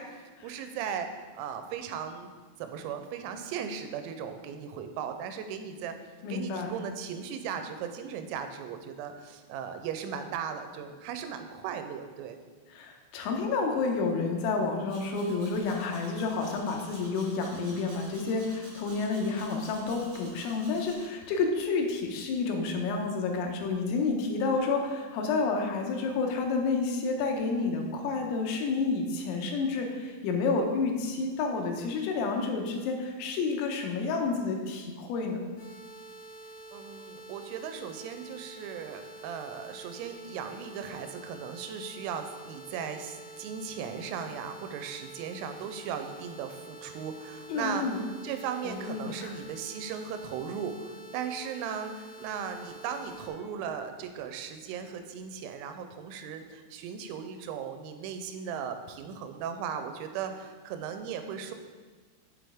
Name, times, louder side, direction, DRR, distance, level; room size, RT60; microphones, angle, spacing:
voice 1, 0.0-2.3 2.6-6.0 6.3-12.4 36.7-47.9 48.2-61.5, right 7 dB, 90° right, 7 dB, 3.4 m, -37 dB
voice 2, 6.2-6.8 12.7-35.4 47.5-48.0 48.6-49.3, left 4 dB, 85° left, 2 dB, 3.6 m, -30 dB
Domestic sounds home sounds, 14.9-21.1, right 2 dB, 60° right, 3.5 m, -50 dB
sound 1, 35.6-53.3, right 2 dB, 55° left, 3.7 m, -47 dB
7.7 x 7.6 x 3.5 m, 1.4 s
omnidirectional pair, 6.0 m